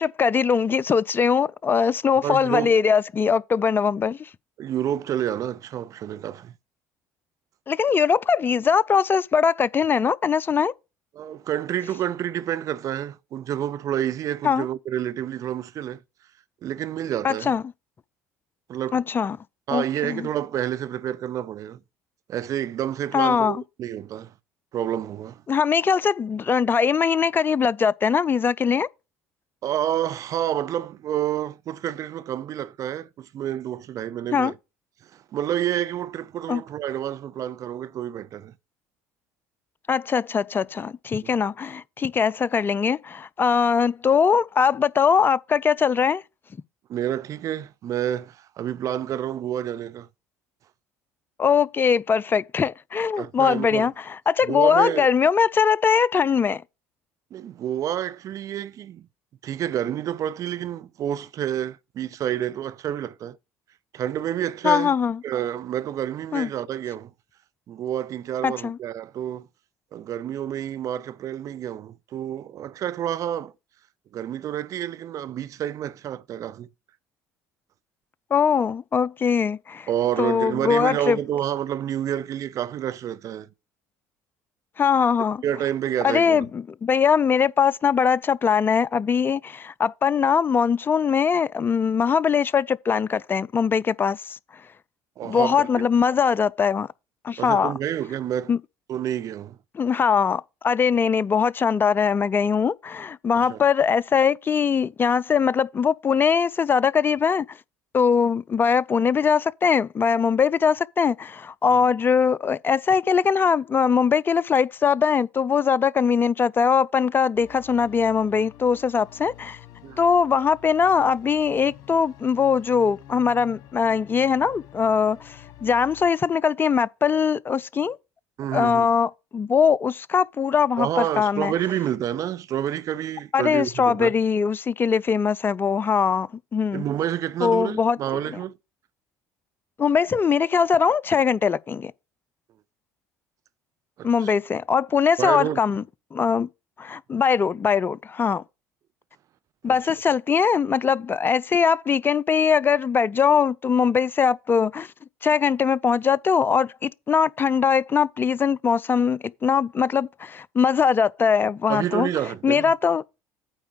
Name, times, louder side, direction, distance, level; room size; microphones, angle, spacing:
voice 1, 0.0-4.3 7.7-10.7 14.4-14.6 17.2-17.6 18.9-19.4 19.7-20.3 23.1-23.6 25.5-28.9 34.3-34.5 36.5-36.6 39.9-46.2 51.4-56.6 64.6-65.2 66.3-66.5 68.4-68.8 78.3-79.9 80.2-81.2 84.8-85.4 86.0-94.4 95.2-96.9 97.2-97.7 98.5-98.6 99.7-107.6 107.9-119.6 120.0-128.0 128.5-131.5 133.3-136.9 137.4-138.0 139.8-141.9 144.0-145.8 146.1-146.5 146.8-148.4 149.6-154.9 155.2-162.1 162.4-163.0, left 6 dB, 30° left, 0.5 m, -21 dB
voice 2, 2.2-2.7 4.6-6.5 11.1-16.0 16.6-17.5 18.7-19.0 19.7-21.8 22.3-24.3 24.7-25.4 29.6-34.6 35.1-38.5 46.9-50.1 53.2-53.9 54.4-55.1 57.3-59.1 59.4-63.4 63.9-64.9 65.2-67.1 67.7-69.5 69.9-73.5 74.1-76.7 79.9-83.5 85.4-86.4 95.2-95.7 97.4-98.5 98.9-99.6 103.5-103.6 119.8-120.0 128.4-128.9 130.8-134.1 136.7-138.5 144.0-144.3 145.2-145.6 149.7-149.8 161.7-162.7, right 11 dB, 50° right, 0.6 m, -29 dB
sound 1, 117.3-126.1, left 12 dB, 65° left, 1.6 m, -48 dB
8.9 x 4.4 x 6.3 m
hypercardioid pair, 70°, 7 cm